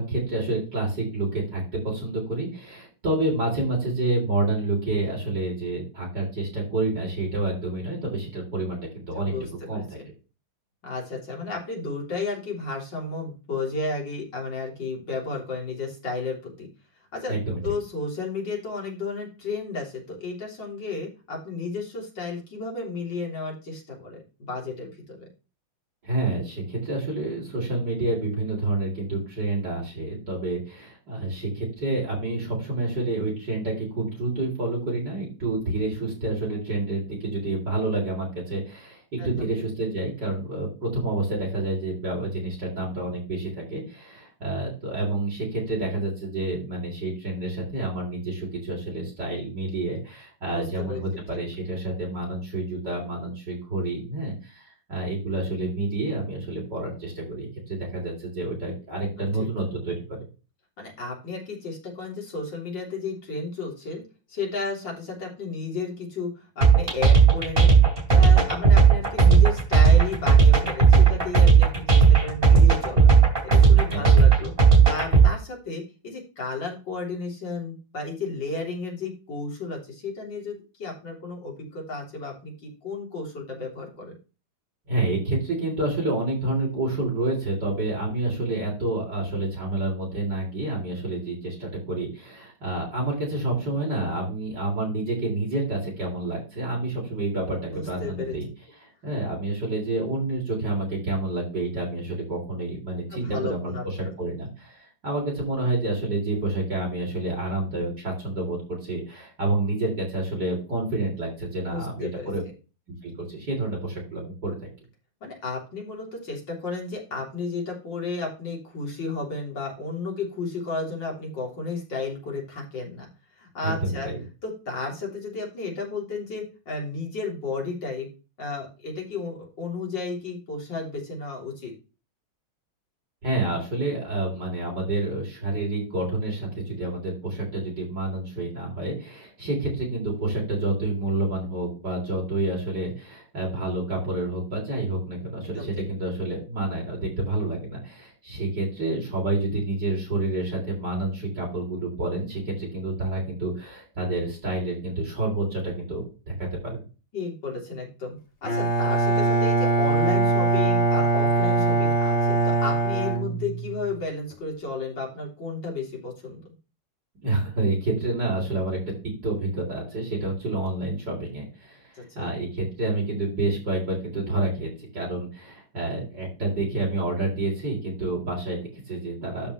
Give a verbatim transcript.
ক্ষেত্রে আসলে ক্লাসিক লুকে থাকতে পছন্দ করি। তবে মাঝে, মাঝে যে মডার্ন লুকে আসলে যে থাকার চেষ্টা করি না সেটাও একদমই নয়। তবে সেটার পরিমাণটা কিন্তু আচ্ছা অনেকটুকু বুঝতে কম পেরেছি। থাকে। আচ্ছা, আচ্ছা। মানে আপনি দুই টাই আরকি ভারসাম্য বজায় আগেই আ মানে আরকি ব্যবহার করেন নিজের স্টাইলের প্রতি। আচ্ছা একদমই তো ঠিক। সোশ্যাল মিডিয়ায় তো অনেক ধরনের ট্রেন্ড আসে। তো এইটার সঙ্গে আপনি নিজস্ব স্টাইল কিভাবে মিলিয়ে নেওয়ার চেষ্টা করেন বাজেটের ভিতরে? হ্যাঁ, সেক্ষেত্রে আসলে সোশ্যাল মিডিয়ায় বিভিন্ন ধরনের কিন্তু ট্রেন্ড আসে। তবে আ সেক্ষেত্রে আমি সবসময় আসলে ওই ট্রেন্ডটাকে খুব দ্রুতই ফলো করি না। একটু ধীরে সুস্থে আসলে ট্রেন্ডের দিকে যদি ভালো লাগে আমার কাছে, একটু একদম ধীরে ঠিক। সুস্থে যাই। কারণ আ প্রথম অবস্থায় দেখা যায় যে ব্যা জিনিসটার দামটা অনেক বেশি থাকে। আ তো এবং সেক্ষেত্রে দেখা যাচ্ছে যে মানে সেই ট্রেন্ডের সাথে আমার নিজস্ব কিছু আসলে স্টাইল মিলিয়ে আ বুঝতে যেমন পেরেছি, হতে পারে ঠিক। সেটার সাথে মানানসই জুতা, মানানসই ঘড়ি, হ্যাঁ? আ এগুলো আসলে মিলিয়ে আমি আসলে পড়ার চেষ্টা করি। এক্ষেত্রে দেখা যাচ্ছে যে ওইটা আরেকটা ঠিক নতুনত্ব তৈরি করে। মানে আপনি আরকি চেষ্টা করেন যে সোশ্যাল মিডিয়াতে যেই ট্রেন্ড চলছে, সেটার সাথে, সাথে আপনি নিজের কিছু আপনি এড করে নিয়ে আ আ মানে আপনি আরকি নিজের স্টাইলই বানিয়ে ফেলেন। সেটাতেই আরকি আপনি চেষ্টা করেন মিলিয়ে চলার। এটা শুনে হ্যাঁ, ভালো লাগলো। আর তার সাথে এই যে কালার কোঅর্ডিনেশন বা এই যে লেয়ারিং এর যেই কৌশল আছে, সেটা নিয়ে যদি কি আপনার কোনো অভিজ্ঞতা আছে বা আপনি কি কোন কৌশলটা ব্যবহার করেন? হ্যাঁ, এক্ষেত্রে কিন্তু আসলে অনেক ধরনের কৌশল রয়েছে। তবে আমি আসলে এত আসলে ঝামেলার মধ্যে না গিয়ে আমি আসলে যে চেষ্টাটা করি, আ আমার কাছে সবসময় না আমি আমার নিজেকে নিজের কাছে কেমন লাগছে, আমি সবসময় এই ব্যাপারটাকে বুঝতে প্রাধান্য দেই। পেরেছি। হ্যাঁ, আমি আসলে যে অন্যের চোখে আমাকে কেমন লাগবে এইটা আমি আসলে কখনোই মানে এটা চিন্তা ভালো করে আমার গুণ পোশাক আপনার। পরি না। আমার কাছে মনে হয় যে আসলে যে পোশাকে আমি আসলে আরামদায়ক, স্বাচ্ছন্দ্য বোধ করছি এবং নিজের কাছে আসলে কনফিডেন্ট লাগছে যে না আমি বুঝতে এটা পরে পেরেছি। ফিল করছি। সেই ধরনের পোশাকগুলো আমি পরে থাকি। মানে আপনি মূলত চেষ্টা করেন যে আপনি যেটা পরে আপনি খুশি হবেন বা অন্যকে খুশি করার জন্য আপনি কখনোই স্টাইল করে থাকেন না। একদমই আচ্ছা, তাই। তো তার সাথে যদি আপনি এটা বলতেন যে আ নিজের বডি টাইপ আ এটা কি অ অনুযায়ী কি পোশাক বেছে নেওয়া উচিত? হ্যাঁ, আসলে আ মানে আমাদের শারীরিক গঠনের সাথে যদি আমাদের পোশাকটা যদি মানানসই না হয়, সেক্ষেত্রে কিন্তু পোশাকটা যতই মূল্যবান হোক বা যতই আসলে আ ভালো কাপড়ের হোক বা যাই হোক না কেন, আসলে একদম সেটা ঠিক। কিন্তু আসলে মানায় না, দেখতে ভালো লাগে না। সেক্ষেত্রে সবাই যদি নিজের শরীরের সাথে মানানসই কাপড়গুলো পরেন, সেক্ষেত্রে কিন্তু তারা কিন্তু তাদের স্টাইলের কিন্তু সর্বোচ্চটা কিন্তু দেখাতে পারেন। ঠিক বলেছেন একদম। আচ্ছা তার সাথে, সাথে এই যে অনলাইন শপিং আর অফলাইন শপিং আছে। তো আপনি এর মধ্যে কিভাবে ব্যালেন্স করে চলেন বা আপনার কোনটা বেশি পছন্দ? এক্ষেত্রে না আসলে আমার একটা তিক্ত অভিজ্ঞতা আছে। সেটা হচ্ছিল অনলাইন শপিং এ। আচ্ছা, আচ্ছা। আ এক্ষেত্রে আমি কিন্তু বেশ কয়েকবার কিন্তু ধরা খেয়েছি। কারণ অ্যা একটা দেখে আমি অর্ডার দিয়েছি কিন্তু বাসায় দেখেছি যে তারা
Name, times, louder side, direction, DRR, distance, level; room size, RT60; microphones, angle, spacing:
voice 1, 0.0-9.3 9.7-9.8 17.3-17.7 26.0-60.2 73.9-74.0 84.9-98.5 98.8-112.4 113.0-114.6 123.6-124.2 133.2-156.8 167.2-168.8 169.2-179.5, right 2 dB, 50° right, -2 dB, 4.2 m, -28 dB
voice 2, 9.2-9.8 10.8-16.7 17.1-17.4 17.6-25.3 39.2-39.5 50.5-51.0 59.2-59.5 60.8-64.0 64.3-67.7 68.1-73.1 73.4-84.2 97.6-98.4 103.1-104.1 111.6-112.3 115.2-123.1 123.4-124.1 124.4-128.1 128.4-131.7 145.4-145.7 157.1-166.5 172.0-172.3, left 3 dB, 55° left, -1 dB, 4.1 m, -33 dB
sound 1, 66.6-75.3, right 6 dB, 25° right, 3.5 m, -15 dB
Bowed string instrument, 158.4-163.9, right 3 dB, 35° left, 1.7 m, -22 dB
12.5 x 5.4 x 3.3 m, 0.31 s
omnidirectional pair, 2.4 m